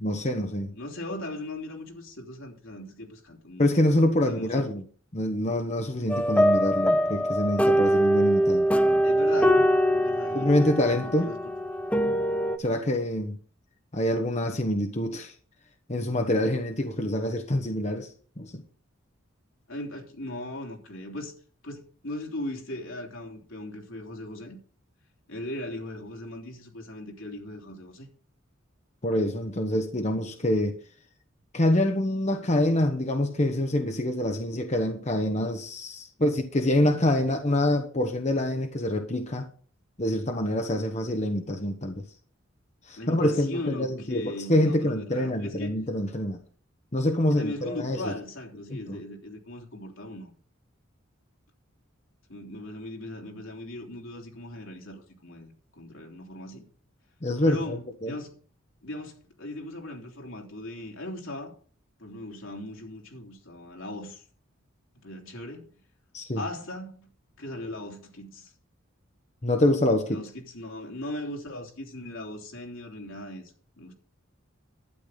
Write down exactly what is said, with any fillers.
No sé, no sé. No sé, o tal vez uno admira mucho pues, ciertos can- cantantes que pues Pero es cantan que no solo por mucha música. admirarlo, no, no, no es suficiente con admirarlo, que, que se necesita para ser un buen imitador. Es verdad, es verdad, es verdad. Simplemente talento. Tienes por- ¿Será que hay alguna similitud en su material genético que los haga ser tan similares? No sé. Ay, ay, no, no creo. Pues, pues no sé si tuviste al campeón que fue José José. Él era el hijo de José Mandice, supuestamente que era el hijo de José José. Por eso, entonces, digamos que, que haya alguna cadena, digamos que eso se investiga desde la ciencia, que hayan cadenas, pues sí, que si hay una cadena, una porción del A D N que se replica, de cierta manera se hace fácil la imitación, tal vez. La No, pero es que no imitación, tendría ok. sentido, porque es que hay No, gente que lo pero es verdad, entrena, porque es que, literalmente lo entrena. No sé cómo y se también es entrena eso. conductual, exacto, sí, es de, Punto. es de, es de cómo se comporta uno. Me, me parece muy, me parece muy, duro- muy duro así como generalizarlo, así como de contraer una forma así. Es verdad, es Pero, verdad. digamos, digamos, a ti te gusta, por ejemplo, el formato de... A mí me gustaba, por ejemplo, me gustaba mucho, mucho, me gustaba La Voz. Me parecía chévere. Sí. Hasta que salió La Voz Kids. ¿No te gusta la voz La Voz Kids? Kids no, no me gusta La Voz Kids, ni La Voz Senior, ni nada de eso. Me gusta-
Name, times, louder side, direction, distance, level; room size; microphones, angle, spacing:
voice 1, 0.0-0.7 3.6-4.8 5.1-8.7 10.3-11.3 12.6-13.4 13.9-15.3 15.9-18.6 29.0-30.8 31.5-39.5 40.0-42.0 42.8-46.4 46.9-48.1 48.7-49.0 57.2-58.1 66.1-66.4 69.4-70.2, left 1 dB, 35° left, 1.1 m, -26 dB
voice 2, 0.7-3.9 4.2-4.7 9.0-11.4 19.7-21.3 21.6-24.6 25.3-28.1 43.0-45.7 47.3-50.3 52.3-56.6 57.5-57.8 58.1-58.4 58.8-61.5 62.0-64.2 65.0-65.7 66.3-67.1 67.4-68.5 70.1-73.5 73.8-73.9, left 1 dB, 80° left, 3.2 m, -38 dB
sound 1, 6.1-12.6, equal, 5° left, 0.7 m, -23 dB
12.0 x 10.0 x 4.0 m
head